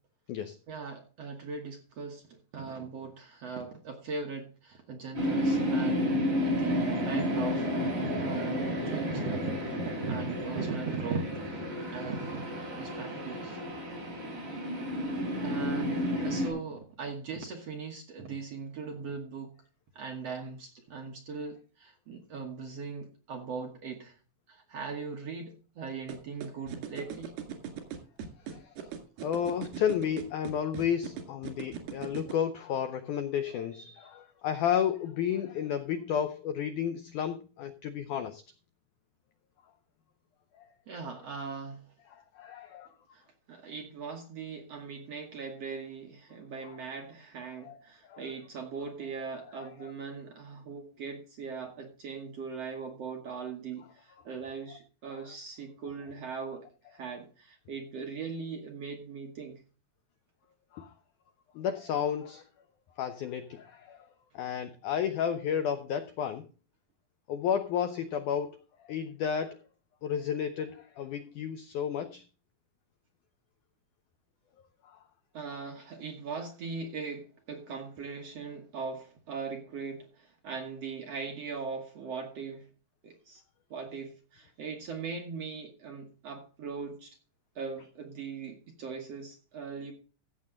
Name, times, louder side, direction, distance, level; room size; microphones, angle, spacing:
voice 1, 0.7-2.2 2.5-9.5 10.0-12.4 12.8-13.6 15.4-16.0 16.2-19.5 20.0-24.2 24.5-27.3 40.9-41.8 43.1-56.7 56.9-59.6 75.3-82.7 83.0-83.4 83.7-87.2 87.6-89.9, right 5 dB, 60° right, 1.7 m, -39 dB
Howling Wind, 5.1-16.5, equal, 30° right, 5.0 m, -31 dB
sound 1, 26.1-32.3, right 9 dB, 85° right, 4.0 m, -38 dB
voice 2, 29.2-38.4 40.6-40.7 42.1-42.9 47.6-47.8 48.1-48.3 60.7-60.9 61.6-62.4 63.0-64.0 64.4-66.5 67.3-68.5 68.8-69.6 70.0-72.2 74.9-75.0, left 8 dB, 80° left, 1.8 m, -32 dB
15.0 x 7.5 x 3.7 m
omnidirectional pair, 4.4 m